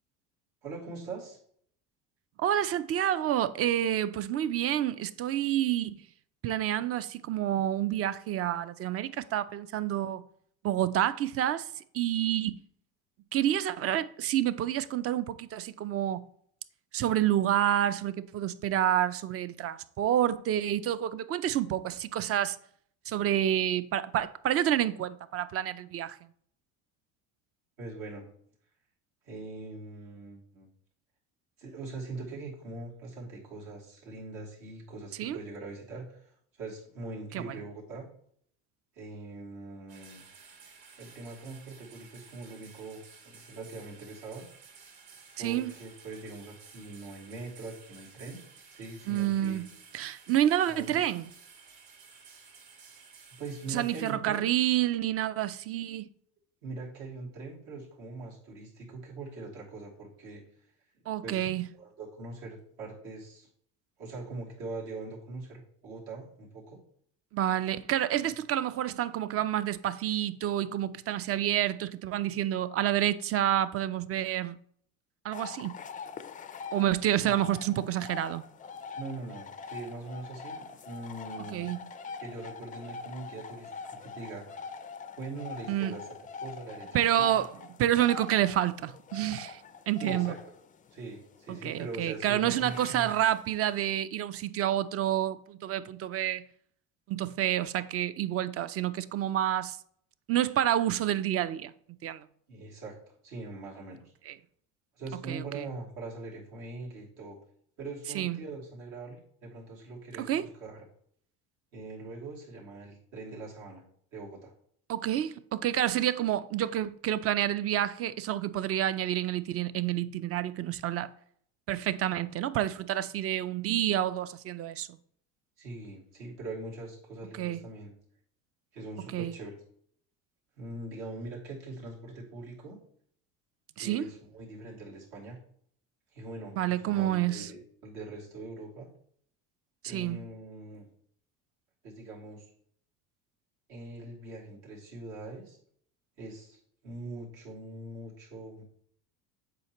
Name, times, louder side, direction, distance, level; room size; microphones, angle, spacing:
voice 1, 0.6-1.4 27.8-28.2 29.2-30.7 31.6-38.1 38.9-40.2 41.0-44.4 45.4-48.4 48.7-49.6 50.7-50.9 53.4-54.5 56.6-60.4 61.2-63.5 64.0-66.8 77.2-77.4 79.0-81.7 82.2-84.7 85.2-86.1 86.3-86.9 87.2-87.4 90.0-90.4 90.9-93.2 102.5-103.0 103.2-104.1 105.0-107.4 107.8-110.9 111.7-113.8 114.1-114.5 125.6-127.9 128.7-129.6 130.6-132.8 133.8-135.4 136.1-138.9 139.8-140.8 141.8-142.5 143.7-145.6 146.2-148.6, right 3 dB, 80° right, 2.8 m, -42 dB
voice 2, 2.4-6.0 6.4-10.2 10.6-11.7 11.9-12.6 13.3-16.2 16.9-22.6 23.1-26.2 35.2-35.4 37.3-37.6 45.4-45.7 49.1-49.6 49.9-51.3 53.7-56.1 61.1-61.6 67.3-74.6 75.2-75.8 76.7-78.4 81.5-81.9 85.7-86.0 86.9-89.6 89.9-90.3 91.5-96.4 97.1-99.8 100.3-101.7 102.0-102.3 104.3-104.4 105.3-105.7 108.1-108.4 110.2-110.5 114.9-121.1 121.7-124.9 127.3-127.6 129.1-129.3 133.8-134.1 136.6-137.5 139.8-140.2, right 11 dB, 40° right, 0.4 m, -29 dB
sound 1, 39.9-54.1, right 5 dB, 60° right, 2.7 m, -54 dB
sound 2, 75.3-93.8, left 5 dB, 20° left, 0.4 m, -44 dB
7.6 x 4.9 x 3.0 m
supercardioid pair, 95°, 38 cm